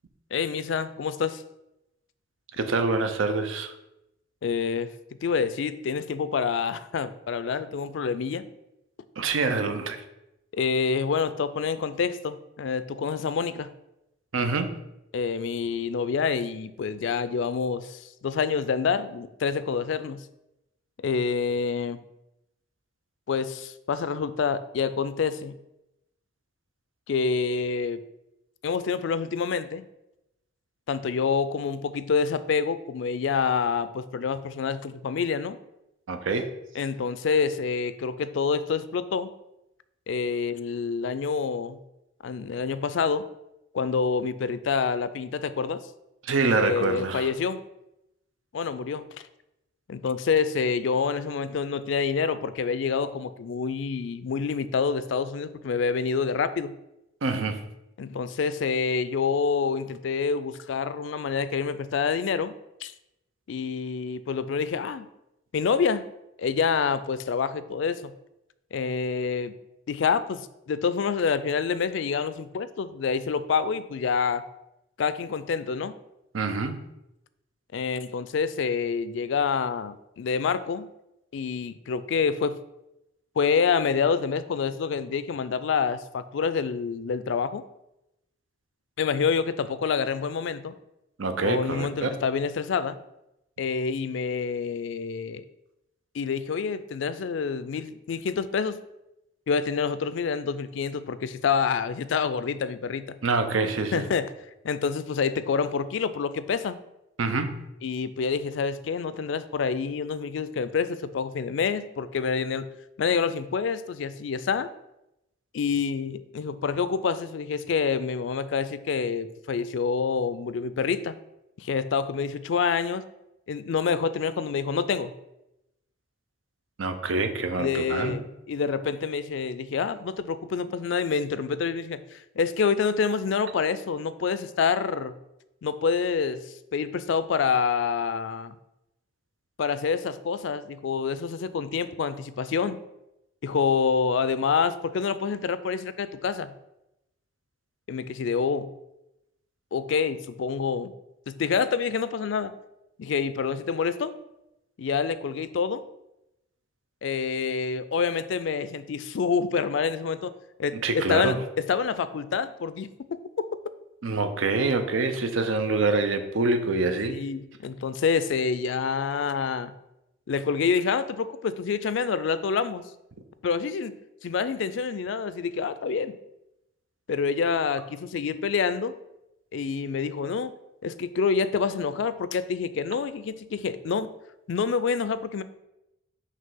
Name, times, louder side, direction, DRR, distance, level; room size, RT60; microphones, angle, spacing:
voice 1, 0.3-1.4 4.4-4.9 5.2-8.5 10.5-13.7 15.1-20.2 21.0-22.0 23.3-25.6 27.1-28.0 28.6-29.8 30.9-35.6 36.8-39.3 40.1-41.8 42.2-43.2 43.7-45.8 46.5-47.6 48.5-49.0 49.9-56.7 58.0-62.5 62.8-62.9 63.5-65.1 65.5-66.1 66.4-68.1 68.7-69.6 69.9-74.4 75.0-75.9 77.7-80.9 81.3-82.6 83.4-87.6 89.0-90.7 91.4-93.0 93.6-95.4 96.1-98.8 99.5-103.2 103.9-104.3 104.6-106.8 107.8-112.7 113.0-114.7 115.5-121.2 121.6-123.0 123.5-125.1 127.6-135.1 135.6-136.4 136.7-138.5 139.6-142.8 143.4-146.5 147.9-148.7 149.7-150.9 151.3-152.5 153.0-154.2 154.8-155.8 157.0-161.4 161.7-163.5 167.1-169.7 170.3-172.8 173.4-176.2 177.1-178.9 179.5-180.5 180.8-184.1 184.5-185.4, left 5 dB, 70° left, 14 dB, 0.4 m, -27 dB
voice 2, 2.6-3.7 9.2-10.0 14.3-14.7 36.1-36.5 46.2-47.3 57.2-57.6 76.3-76.8 91.2-92.1 103.2-104.0 107.2-107.6 126.8-128.2 160.7-161.4 164.0-167.2, right 3 dB, 90° right, 9 dB, 0.6 m, -26 dB
5.4 x 3.2 x 5.5 m, 0.88 s
head